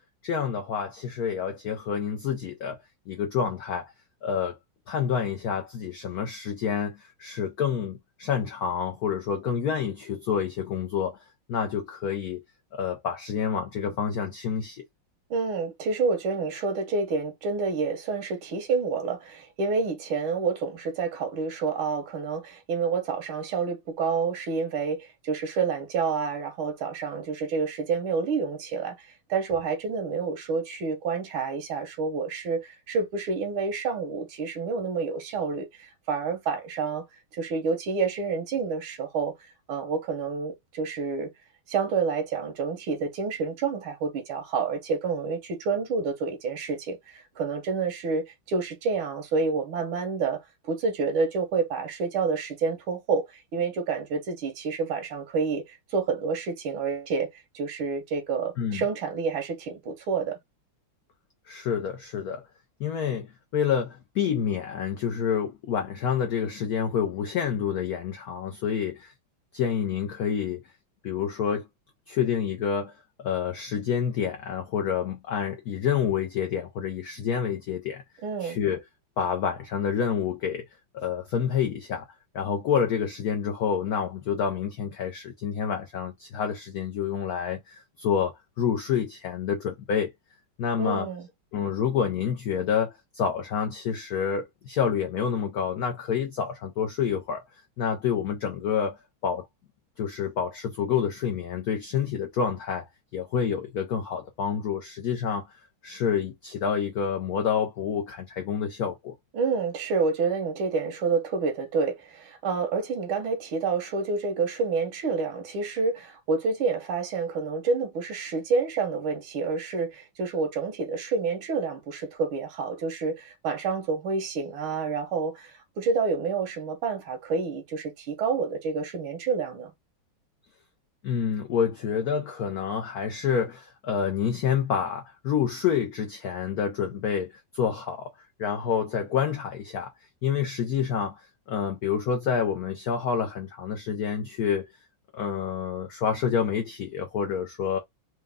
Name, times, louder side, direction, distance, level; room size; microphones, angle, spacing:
voice 1, 0.2-2.8 3.1-3.9 4.2-4.6 4.9-11.2 11.5-12.4 12.7-14.8 58.6-58.8 61.5-62.4 62.8-63.3 63.5-69.1 69.5-70.6 71.0-71.7 72.1-72.9 73.2-78.0 78.4-78.8 79.2-80.7 80.9-82.1 82.3-90.1 90.6-91.1 91.5-97.4 97.8-99.0 99.2-99.4 100.0-102.9 103.1-105.5 105.8-109.1 131.0-138.1 138.4-139.9 140.2-144.7 145.1-147.8, left 7 dB, 70° left, 0.9 m, -28 dB
voice 2, 15.3-29.0 29.3-37.0 37.3-41.3 41.7-50.4 50.7-57.3 57.5-60.4 78.2-78.6 90.8-91.2 109.3-129.7, right 4 dB, 90° right, 1.9 m, -28 dB
4.5 x 2.2 x 3.5 m
omnidirectional pair, 2.2 m